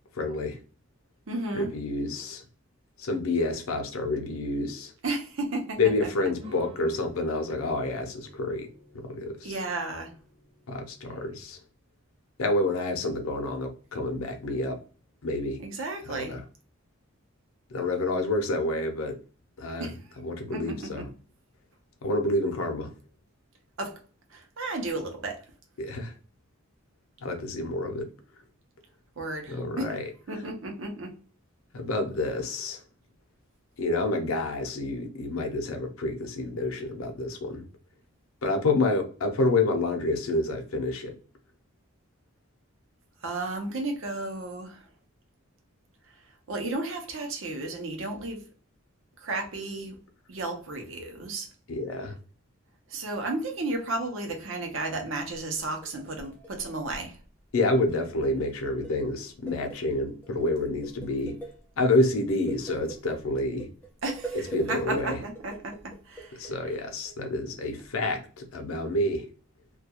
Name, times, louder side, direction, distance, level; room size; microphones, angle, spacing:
voice 1, 0.1-0.6 1.5-2.4 3.0-4.9 5.8-8.7 9.0-9.5 10.7-11.6 12.4-14.8 15.2-15.6 16.1-16.4 17.7-19.2 19.6-21.1 22.0-22.9 25.8-26.1 27.2-28.1 29.5-30.0 31.7-32.8 33.8-37.6 38.4-41.2 51.7-52.2 57.5-61.4 61.8-63.7 64.3-65.2 66.4-69.3, left 2 dB, 80° left, 0.6 m, -28 dB
voice 2, 1.3-1.7 5.0-6.1 9.4-10.1 15.6-16.4 19.8-20.0 20.5-21.0 23.8-24.0 24.3-25.4 29.2-29.9 30.3-31.1 43.2-44.8 46.5-48.4 49.2-50.0 50.3-51.5 52.9-57.2 64.0-66.5, right 2 dB, 70° right, 0.6 m, -33 dB
sound 1, 6.4-11.6, left 3 dB, 30° right, 0.7 m, -50 dB
sound 2, 55.3-57.3 57.5-59.2 59.5-67.2 67.6-67.8, right 3 dB, 5° left, 0.5 m, -43 dB
2.3 x 2.3 x 2.8 m
head